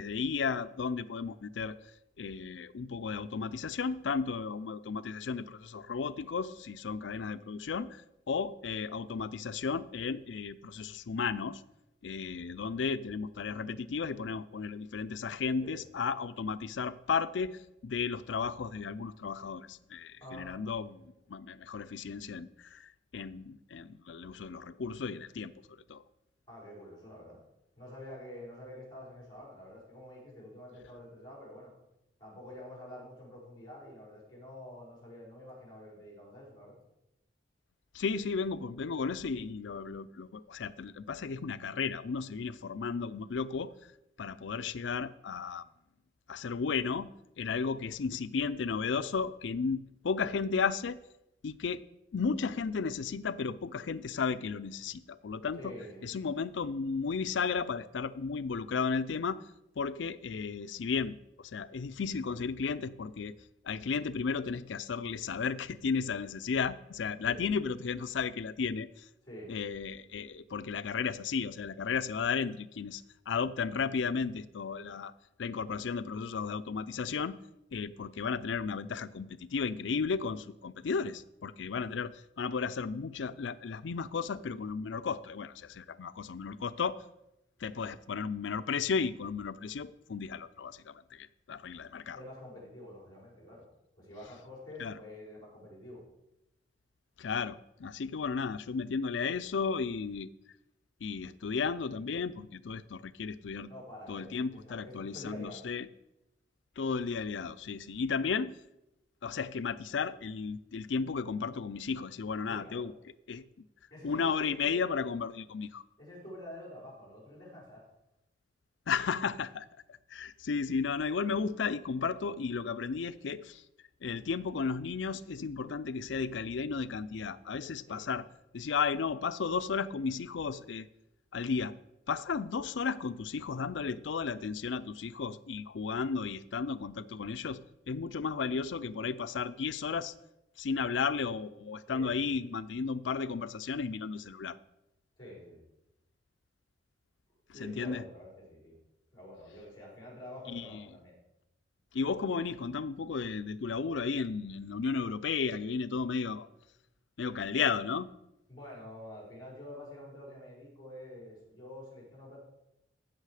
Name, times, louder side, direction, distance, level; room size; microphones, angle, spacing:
voice 1, 0.0-1.8 2.2-11.6 12.0-26.0 37.9-43.7 44.2-45.6 46.3-47.1 47.4-51.0 51.4-51.8 52.1-55.8 56.0-59.4 59.8-63.3 63.6-69.1 69.5-75.1 75.4-77.4 77.7-87.0 87.6-92.2 94.8-95.0 97.2-100.3 101.0-103.7 104.1-105.9 106.8-108.6 109.2-112.9 113.3-113.4 114.0-115.8 118.9-123.6 124.0-128.2 128.5-130.9 131.3-131.8 132.1-140.1 140.6-144.6 147.5-148.0 150.5-150.9 151.9-156.5 157.2-158.1, left 5 dB, 85° left, 0.5 m, -34 dB
voice 2, 26.5-27.4 27.8-31.7 32.2-36.8 55.6-56.1 67.2-67.4 69.2-69.5 92.1-93.6 94.0-96.0 103.7-105.6 112.5-112.8 113.9-114.9 116.0-117.8 127.9-128.1 141.9-142.4 145.2-145.6 147.5-148.8 149.1-151.1 158.5-162.4, left 1 dB, 25° left, 5.2 m, -48 dB
15.0 x 6.5 x 4.9 m
head